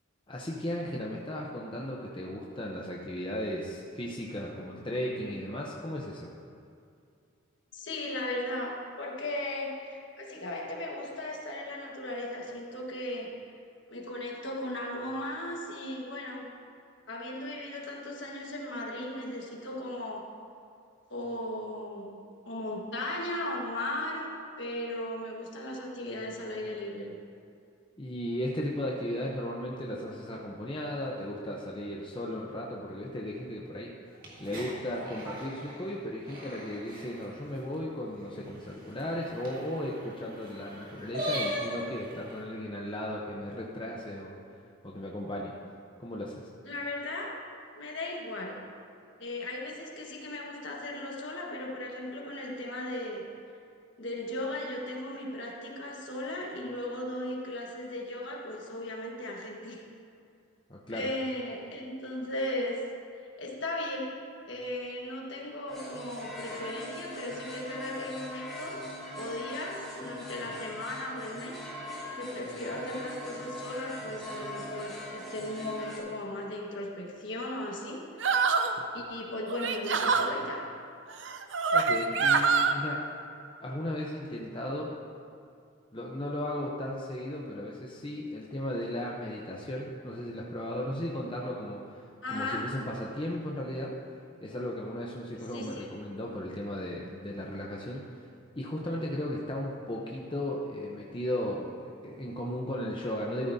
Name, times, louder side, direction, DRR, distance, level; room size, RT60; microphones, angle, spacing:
voice 1, 0.3-6.3 28.0-33.9 34.4-44.3 44.8-45.5 46.0-46.5 60.7-61.1 78.7-78.8 81.7-83.0 83.6-84.9 85.9-93.9 94.4-98.3 98.6-103.5, left 1 dB, 25° left, -3 dB, 0.7 m, -36 dB
voice 2, 7.7-13.3 13.9-16.5 17.1-20.2 21.1-22.2 22.4-24.3 24.6-27.2 46.6-47.4 47.7-48.6 49.2-53.2 54.0-59.8 60.9-62.8 63.2-64.2 64.5-68.9 69.1-78.5 78.9-80.7 92.2-92.7 95.5-95.9, left 1 dB, 60° left, -1 dB, 1.5 m, -37 dB
sound 1, 34.1-37.3 37.7-37.8 38.1-38.2 38.4-42.4, equal, 45° right, 2.1 m, -39 dB
sound 2, 65.7-76.0, left 1 dB, ahead, 2.4 m, -41 dB
sound 3, 78.2-78.8 79.5-80.3 81.2-82.7, right 5 dB, 60° right, 0.6 m, -25 dB
13.5 x 12.5 x 2.7 m, 2.4 s
head